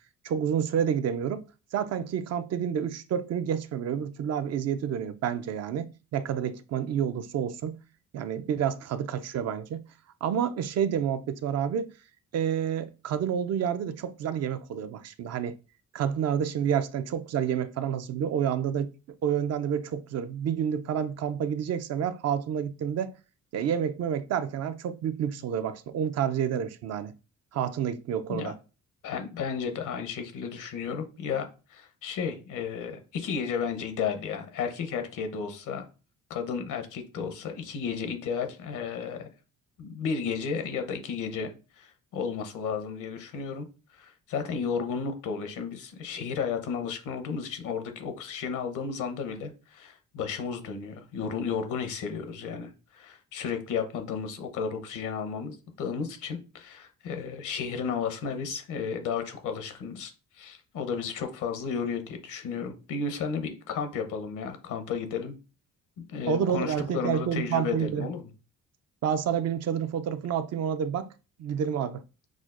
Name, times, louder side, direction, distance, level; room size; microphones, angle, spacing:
voice 1, 0.2-1.4 1.7-7.8 8.1-9.9 10.2-11.9 12.3-15.6 15.9-18.9 19.2-23.1 23.5-27.1 27.5-28.5 66.3-68.1 69.0-71.1 71.4-72.0, right 8 dB, 60° right, 0.4 m, -29 dB
voice 2, 29.0-35.8 36.3-39.3 39.8-43.7 43.9-65.3 66.1-68.3, left 6 dB, 80° left, 0.9 m, -33 dB
6.1 x 2.1 x 2.5 m
cardioid pair, 90°, 30 cm